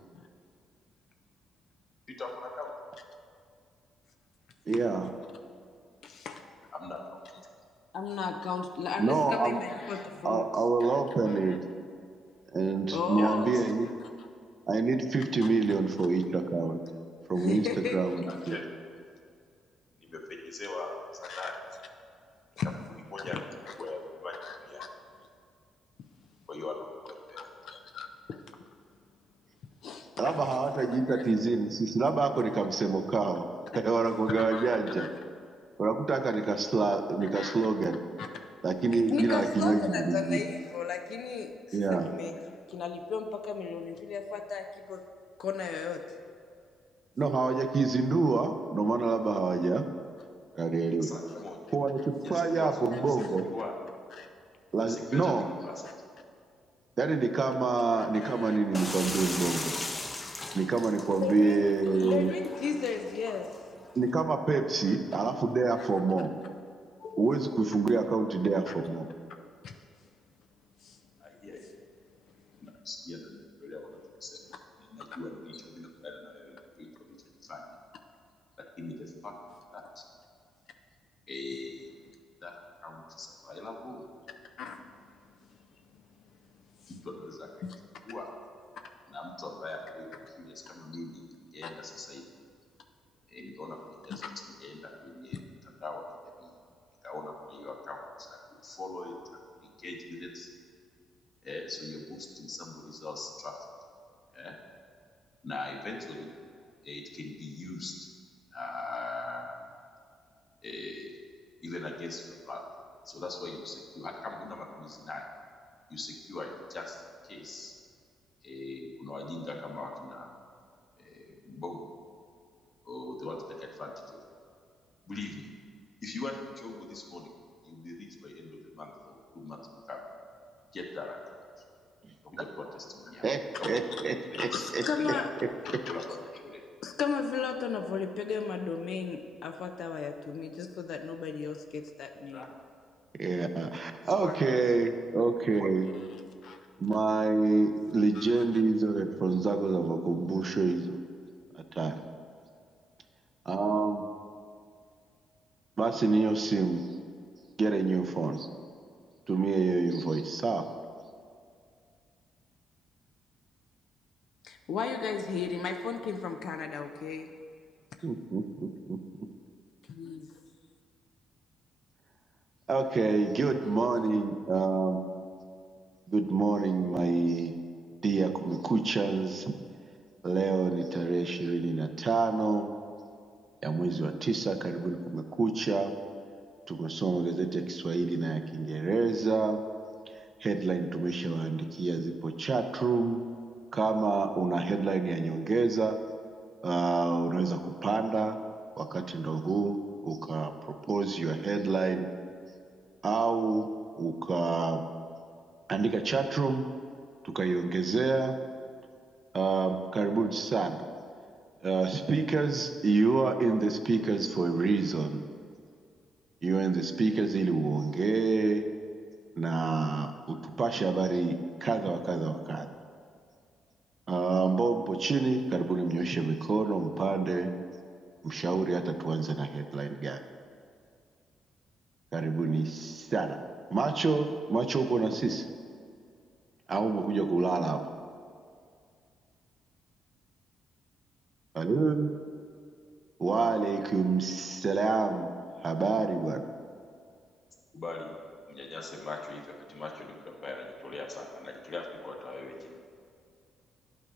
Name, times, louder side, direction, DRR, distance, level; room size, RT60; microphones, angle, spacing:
voice 1, 2.2-2.7 6.7-7.2 13.2-13.6 18.5-18.6 20.0-21.5 23.1-23.4 23.8-24.3 24.6-24.8 26.5-26.8 27.1-27.5 51.0-51.6 52.1-53.2 53.4-53.7 54.8-55.9 71.2-71.6 72.6-74.4 74.8-77.8 78.8-79.3 79.7-80.0 81.3-81.9 82.4-82.5 82.8-84.1 86.9-87.7 88.0-88.3 89.1-90.1 90.4-91.2 91.5-92.3 93.3-94.2 94.6-95.5 95.8-96.0 96.4-96.5 97.0-99.1 99.6-100.5 101.4-103.7 104.3-104.5 105.4-106.3 106.8-108.1 108.5-109.6 110.6-111.2 111.6-112.6 113.0-115.2 115.9-117.7 118.4-120.3 121.0-121.8 122.8-124.2 125.1-125.5 126.0-127.3 127.6-129.6 129.9-130.0 130.7-131.4 132.2-133.2 133.6-133.7 134.1-134.7 135.0-135.3 135.9-136.6 142.3-142.4 144.0-144.7 247.7-248.2 248.5-252.7, left 3 dB, 45° left, 0 dB, 1.2 m, -41 dB
voice 2, 4.7-5.1 9.0-9.6 10.2-11.6 12.5-13.9 14.7-16.8 17.3-17.6 17.9-18.6 30.2-33.4 33.7-35.1 35.8-38.0 38.6-40.4 41.7-42.1 47.2-49.8 50.5-51.1 51.7-53.5 54.7-55.5 57.0-59.8 60.5-62.3 64.0-66.3 67.2-69.1 133.2-134.8 135.4-135.8 143.2-146.0 146.8-151.0 151.5-151.9 153.5-154.1 155.8-156.9 157.6-158.5 159.3-160.7 168.0-169.0 172.7-175.0 176.1-177.6 178.0-179.5 180.2-182.7 183.6-185.9 186.7-189.6 190.4-193.2 193.7-196.0 196.6-198.4 198.8-199.8 200.0-202.1 203.0-203.7 204.0-204.8 205.7-206.6 207.2-208.3 209.3-210.8 211.6-215.3 216.4-218.6 219.4-222.7 224.1-227.5 228.2-230.2 232.1-233.4 233.7-235.4 236.7-237.8 241.5-242.1 243.2-245.3 245.6-246.4, right 4 dB, 40° right, 7 dB, 0.5 m, -28 dB
voice 3, 6.0-6.4 7.9-10.5 10.9-11.0 11.3-11.6 12.9-13.6 14.2-14.3 15.4-15.5 17.3-18.6 21.3-21.5 22.6-22.7 23.2-23.3 23.7-23.8 24.4-24.6 27.4-28.4 29.8-30.5 30.8-31.2 34.3-34.7 35.0-35.1 37.2-37.5 38.2-38.3 39.1-45.0 45.4-46.0 54.2-54.3 58.1-58.6 61.1-63.5 65.8-65.9 67.0-67.4 68.7-68.8 69.6-69.7 70.8-71.0 84.6-84.8 91.6-91.7 94.1-94.3 134.3-135.3 135.6-135.9 136.8-142.5 146.4-146.6 148.1-148.6 164.4-167.3 170.1-170.2, left 6 dB, 70° left, 5 dB, 0.4 m, -35 dB
sound 1, 58.7-64.2, left 2 dB, 25° left, 0.6 m, -39 dB
10.5 x 5.6 x 2.5 m, 2.3 s
cardioid pair, 90°, 0 cm